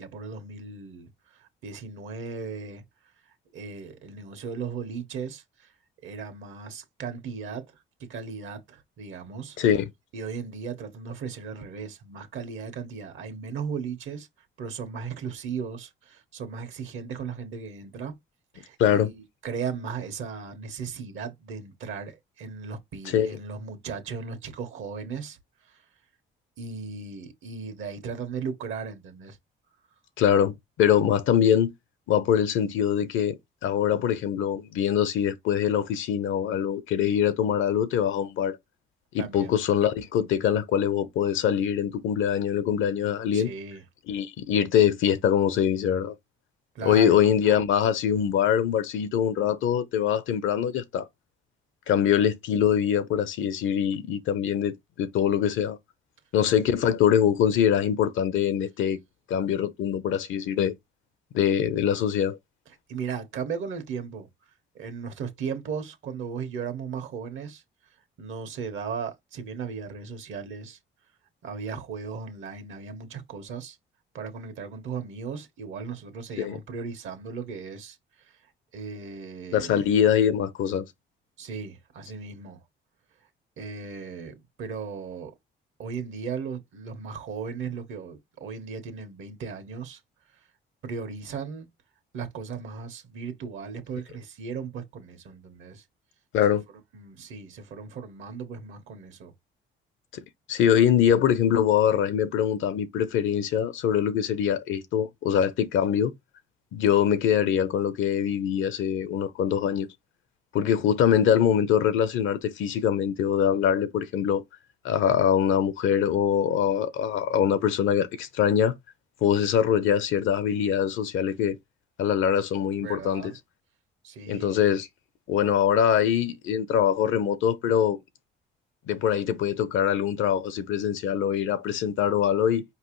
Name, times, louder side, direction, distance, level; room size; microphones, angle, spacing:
voice 1, 0.0-2.8 3.5-5.7 6.0-7.7 8.1-9.6 10.1-14.3 14.6-18.1 18.5-25.4 25.7-25.8 26.6-29.4 39.2-39.6 43.3-43.8 46.7-47.2 62.9-64.3 64.7-67.6 68.2-70.8 71.4-73.8 74.1-78.0 78.2-78.3 78.7-79.9 81.4-82.6 83.6-85.3 85.8-90.0 90.8-91.7 92.1-95.8 96.9-99.3 122.8-123.3 124.0-124.5, right 5 dB, 80° right, 1.3 m, -36 dB
voice 2, 18.8-19.1 23.1-23.4 30.2-31.7 32.1-38.6 39.1-43.5 44.1-46.1 46.8-51.1 51.9-55.8 56.3-59.0 59.3-60.7 61.3-62.4 76.4-76.6 79.5-80.9 96.3-96.6 100.1-106.1 106.7-109.9 110.5-114.4 114.8-118.7 119.2-121.6 122.0-123.3 124.3-124.9 125.3-128.0 128.9-132.6, left 9 dB, 80° left, 0.8 m, -23 dB
5.1 x 3.1 x 3.1 m
cardioid pair, 90°, 20 cm